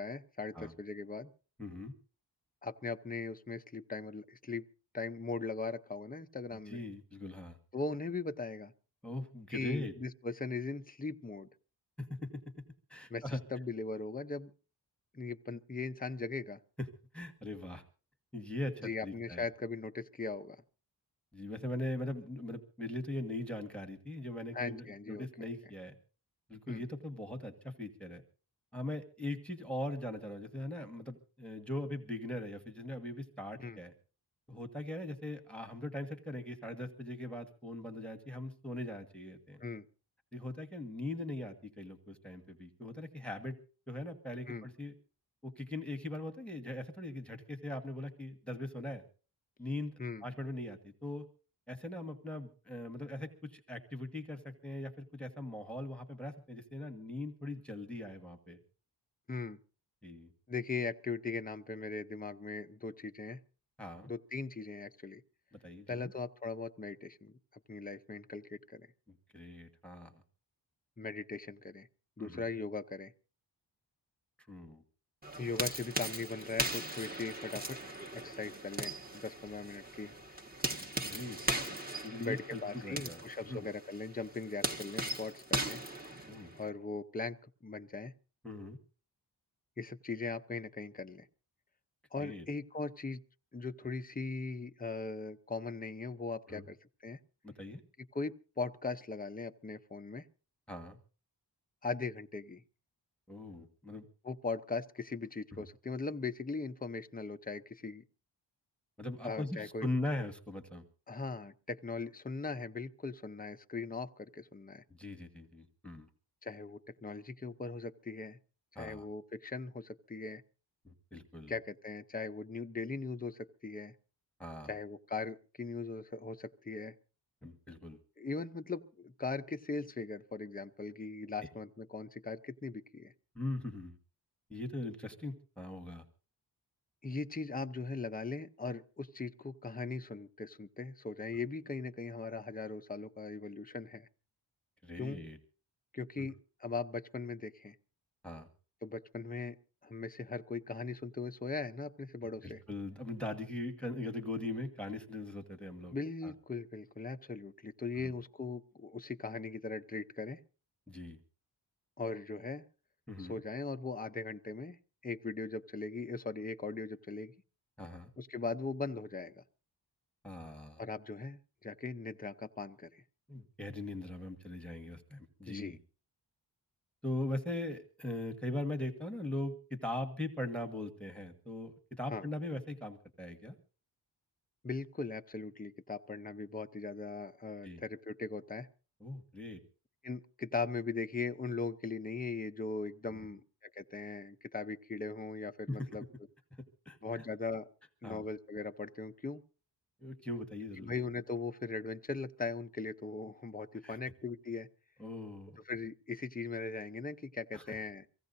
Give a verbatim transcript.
है साढ़े हाँ। दस बजे के बाद हुँ, हुँ। आपने अपने उसमें sleep timer sleep time mode लगा रखा होगा ना इंस्टाग्राम जी, में, बिल्कुल, हाँ। तो वो उन्हें भी बताएगा ओह! कि great. This person is in sleep mode. Message तब डिलीवर होगा जब ये पन ये इंसान जगेगा। अरे वाह! ये अच्छा जी, आपने तरीका है। शायद कभी नोटिस किया होगा। जी, वैसे मैंने मतलब मतलब मेरे लिए तो ये नई जानकारी थी जो मैंने हाँ कभी न जी, हाँ जी, नोटिस ओके, नहीं ओके। किया है। बिल्कुल, हुँ, ये तो फिर बहुत अच्छा फीचर है। हाँ, मैं एक चीज़ और जानना चाह रहा हूँ जैसे है ना मतलब अ, जो अभी बिगिनर है या फिर जिसने अभी-अभी स्टार्ट हुँ, किया है, तो होता क्या है ना जैसे अ, हम तो टाइम सेट करें कि साढ़े दस बजे के बाद फ़ोन बंद हो जाना चाहिए, हम सोने जाना चाहिए थे। हुँ, ये होता है क्या नींद नहीं आती कई लोग को उस टाइम पे भी। तो होता है ना कि हैबिट जो है ना पहले की हुँ, थोड़ी-सी वो किक इन एक ही बार में होता है कि ज ऐसा थोड़ी है कि झटके से आपने बोला कि दस बजे सोना है, नींद हुँ, पाँच मिनट में नहीं आती। तो ऐसे ना हम अपना अ, मतलब ऐसे कुछ एक्टिविटी कर सकते हैं या फिर कुछ ऐसा माहौल वहाँ पे बना सकते हैं जिससे ना नींद थोड़ी जल्दी आए वहाँ पे? हुँ। जी। देखिए एक्टिविटी के नाम पे मेरे दिमाग में दो चीज़ें हैं, हाँ, दो तीन चीज़ें हैं एक्चुअली। बताइए पहला ज़रूर। तो आप थोड़ा बहुत मेडिटेशन अपनी लाइफ़ में इनकलकेट करें, ग्रेट, हाँ। मेडिटेशन करें। हुँ, दूसरा हुँ। योगा करें। ट्रू। योगा से भी काम नहीं बन रहा है तो थोड़ी-सी फटाफट एक्सरसाइज़ कर लें दस पंद्रह मिनट की। ग्रेट। ये बेड के हेल्पफुल पास ही रहेगा। पुशअप्स हुँ, वगैरह कर लें, जंपिंग जैक्स कर लें, स्क्वाट्स कर लें ओह! और वो प्लैंक बन जाएँ, हुँ, हुँ। ये सब चीज़ें आप कहीं न कहीं कर लें। और ग्रेट। एक और चीज़ जो थोड़ी-सी अ, कॉमन नहीं है, वो आप क्या हुँ, कर सकते हैं बताइए? कि कोई पॉडकास्ट लगा लें अपने फ़ोन में हाँ। आधे घंटे की। ओह! मतलब वो पॉडकास्ट किसी भी चीज़ पे हो हुँ, सकती है, मतलब बेसिकली इन्फॉर्मेशनल हो, चाहे किसी मतलब अ, आपको सिर्फ़ चाहे कोई सुनना है उसको मतलब? हाँ, टेक्नोलॉ सुनना है, बिल्कुल सुनना है, स्क्रीन ऑफ करके सुनना है। जी, जी, जी, जी। हुँ, चाहे वो टेक्नोलॉजी के ऊपर हो सकती है, चाहे हाँ, वो फ़िक्शन हो सकती है, बिल्कुल। क्या कहते हैं, चाहे वो न्यू डेली न्यूज़ हो सकती है, हाँ, चाहे वो कार की न्यूज़ हो स हो सकती है। बिल्कुल। इवन मतलब कार के सेल्स फिगर फॉर एग्ज़ाम्पल कि लास्ट मंथ में कौन-सी कार कितनी बिकी है। हुँ, हुँ, हुँ। ये तो इंटरेस्टिंग हाँ, होगा। ये चीज़ आप जो है लगा लें और उस चीज़ को कहानी सुनते-सुनते सो जाएँ। ये भी कहीं न कहीं हमारा हज़ारों सालों का इवोल्यूशन है। क्यों? ग्रेट। क्योंकि हुँ, अब आप बचपन में देखें, हाँ, तो बचपन में हम में से हर कोई कहानी सुनते हुए सोया है ना अपने से बड़ों से। बिल्कुल, अपनी दादी की क या तो गोदी में कहानी सुनते सोते थे हम लोग। हाँ, बिल्कुल, बिल्कुल, एब्सोल्यूटली। तो ये हुँ, उसको उसी कहानी की तरह ट्रीट करें जी। और जो है हुँ, हुँ। सो जाएँ और वो आधे घंटे में एक वीडियो जब चलेगी अ, सॉरी एक ऑडियो जब चलेगी, हाँ, हाँ। उसके बाद वो बंद हो जाएगा हाँ, और आप जो है जाके निद्रा का पान करें। गहरी निंद्रा में हम चले जाएँगे उस टाइम। जी। जी। तो वैसे अ, कई बार मैं देखता हूँ ना लोग किताब भी पढ़ना बोलते हैं, तो किताब हाँ, पढ़ना भी वैसे ही काम करता है क्या? बिल्कुल एब्सोल्यूटली किताब पढ़ना भी बहुत ही ज़्यादा अ, जी। थेरेप्यूटिक होता है। ओह! ग्रेट। लेकिन किताब में भी देखिए उन लोगों के लिए नहीं है ये जो एकदम हुँ। क्या कहते हैं किताबी कीड़े हों या फिर मतलब बहुत ज़्यादा हाँ, नॉवेल्स वगैरह पढ़ते हों। क्यों? अ, क्यों बताइए कि ज़रूर? भई उन्हें तो वो फिर एडवेंचर लगता है, उनके लिए तो वो बहुत ही फन एक्टिविटी है। ओह! तो फिर इसी चीज़ में रह जाएँगे ना कि क्या कहते हैं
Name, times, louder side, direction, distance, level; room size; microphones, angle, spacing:
voice 1, 0.0-1.3 2.6-4.6 4.9-6.8 7.7-8.7 9.5-11.5 13.1-14.5 15.1-16.6 18.8-20.6 24.5-25.3 26.7-26.8 33.6-33.8 39.6-39.9 44.5-44.7 50.0-50.2 59.3-59.6 60.5-63.4 64.0-65.2 65.9-67.4 67.7-68.9 71.0-71.9 72.2-73.1 75.4-77.8 78.1-80.1 82.2-85.8 86.6-88.1 89.8-91.3 92.1-93.2 93.5-96.8 97.0-97.2 98.1-100.3 101.8-102.6 104.2-108.0 109.2-109.9 111.1-114.8 116.4-118.4 118.7-120.4 121.5-123.9 124.6-126.9 128.2-133.1 137.0-144.1 145.0-145.2 145.9-146.3 146.6-147.8 148.8-149.6 149.8-152.6 155.9-160.4 162.0-162.7 163.2-164.8 165.0-167.3 168.2-169.4 170.8-173.0 175.5-175.8 182.1-182.3 184.6-188.7 190.0-196.0 197.0-197.6 198.0-199.4 200.8-204.7 205.7-208.1, left 4 dB, 20° left, 0.7 m, -39 dB
voice 2, 1.6-1.9 6.7-7.6 9.0-9.9 12.0-12.4 12.9-13.4 17.1-17.8 18.3-19.4 21.3-26.0 26.5-28.2 28.7-33.9 34.5-39.6 40.3-43.6 43.9-44.9 45.4-49.0 49.6-51.2 51.7-58.6 60.0-60.3 63.8-64.1 65.5-66.1 69.3-70.2 72.2-72.4 74.5-74.8 80.8-81.4 81.7-81.8 82.0-83.7 86.3-86.5 88.4-88.8 92.2-92.4 96.5-96.7 97.4-97.8 100.7-101.0 103.3-104.1 105.5-105.6 109.0-110.8 114.9-116.1 118.7-119.0 120.8-121.5 124.4-124.7 127.4-128.0 133.3-133.9 134.5-136.0 144.8-145.4 146.2-146.3 148.2-148.5 152.4-156.0 156.2-156.3 158.0-158.1 160.9-161.2 163.1-163.4 167.8-168.1 170.2-170.8 173.3-175.8 177.0-183.5 187.6-187.8 189.0-189.6 195.7-195.9 196.8-197.2 198.0-198.2 200.0-200.9 203.8-204.0 205.0-205.6 207.5-207.6, left 1 dB, 5° left, 1.5 m, -41 dB
sound 1, 75.2-86.7, right 1 dB, 20° right, 1.6 m, -39 dB
24.5 x 16.0 x 2.7 m
wide cardioid pair, 115°, 44 cm